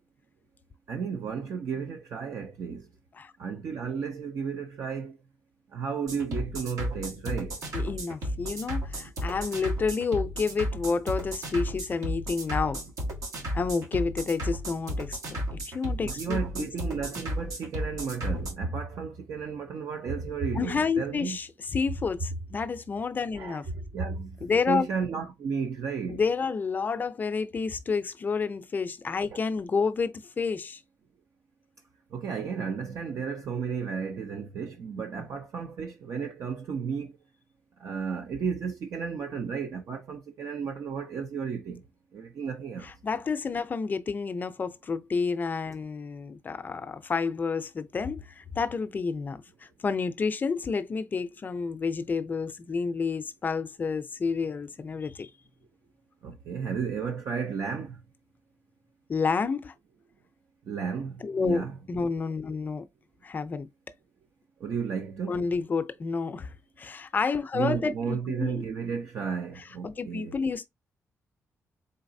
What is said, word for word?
I mean, one should give it a try at least. Until unless you give it a try, how would you get to know the taste, right? Enough. You know, I'm literally okay with what are the species I'm eating now. I'm okay with it. I just don't want to explore. If you want to You explore, are eating nothing but chicken and mutton. Apart from chicken and mutton, what else you are I'm eating? having Tell me. fish, seafoods. That is more than enough. Yeah, There are fish and not meat, right? there are a lot of varieties to explore in fish. I can go with fish. Okay, I can understand there are so many varieties in fish, but apart from fish, when it comes to meat, uh, it is just chicken and mutton, right? Apart from chicken and mutton, what else you are eating? You're eating nothing else. That is enough. I'm getting enough of protein and uh, fibers with them. That will be enough. For nutritions, let me take from vegetables, green leaves, pulses, cereals, and everything. Okay, have you ever tried lamb? Lamb? Lamb, No, yeah. no, no, no, no. Haven't. Would you like to? Only goat. No. I've You heard that won't even people. give it a try. Okay, people Okay. used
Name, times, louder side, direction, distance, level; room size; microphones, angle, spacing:
voice 1, 0.9-2.9 3.4-5.2 5.7-7.6 16.0-21.4 23.3-24.4 24.7-26.2 29.3-29.4 32.1-37.2 37.8-41.8 42.1-42.9 56.2-58.0 60.6-61.8 64.6-65.4 67.5-70.4, right 6 dB, 65° right, 0.6 m, -33 dB
sound 1, 6.1-18.5, equal, 90° right, 1.7 m, -33 dB
voice 2, 7.7-12.8 13.5-16.7 20.6-23.7 24.4-24.9 26.1-30.8 35.2-35.3 42.8-55.3 59.1-59.7 61.2-62.9 63.2-63.7 65.3-68.6 69.8-70.7, left 5 dB, 35° left, 0.5 m, -30 dB
sound 2, 18.3-19.4 20.1-21.2 21.9-23.0 23.6-24.8, right 1 dB, 45° right, 1.3 m, -37 dB
3.9 x 3.9 x 2.6 m
cardioid pair, 130°, 6 cm